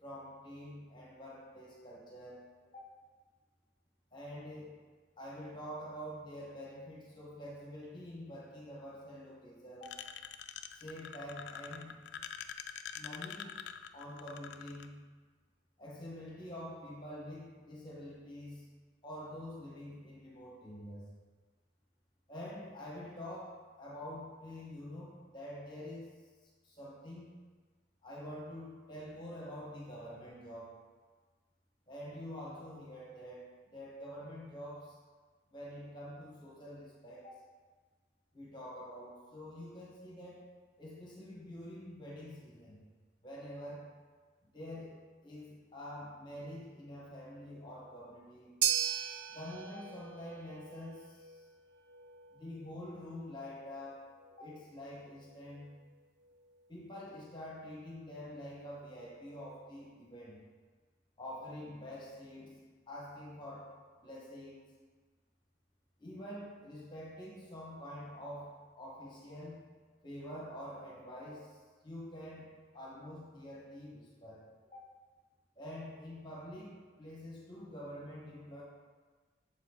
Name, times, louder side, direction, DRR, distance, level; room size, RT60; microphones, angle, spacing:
voice 1, 0.0-2.5 2.7-2.8 4.1-4.7 5.2-10.0 10.7-12.0 12.9-13.5 13.9-15.0 15.8-18.6 19.0-21.1 22.3-26.1 26.6-27.3 28.0-30.8 31.9-35.0 35.5-37.4 38.3-40.4 40.8-42.8 43.2-43.9 44.4-45.0 45.2-48.5 49.3-51.4 52.3-54.1 54.4-55.7 56.7-60.4 61.2-62.6 62.9-63.7 64.0-64.7 66.0-69.6 70.0-74.4 74.7-74.8 75.5-78.6, equal, 25° left, -5 dB, 1.1 m, -46 dB
sound 1, 9.8-14.9, left 9 dB, 65° left, 0.3 m, -45 dB
sound 2, 48.6-57.0, right 9 dB, 60° right, 0.4 m, -40 dB
6.6 x 4.8 x 3.7 m, 1.4 s
head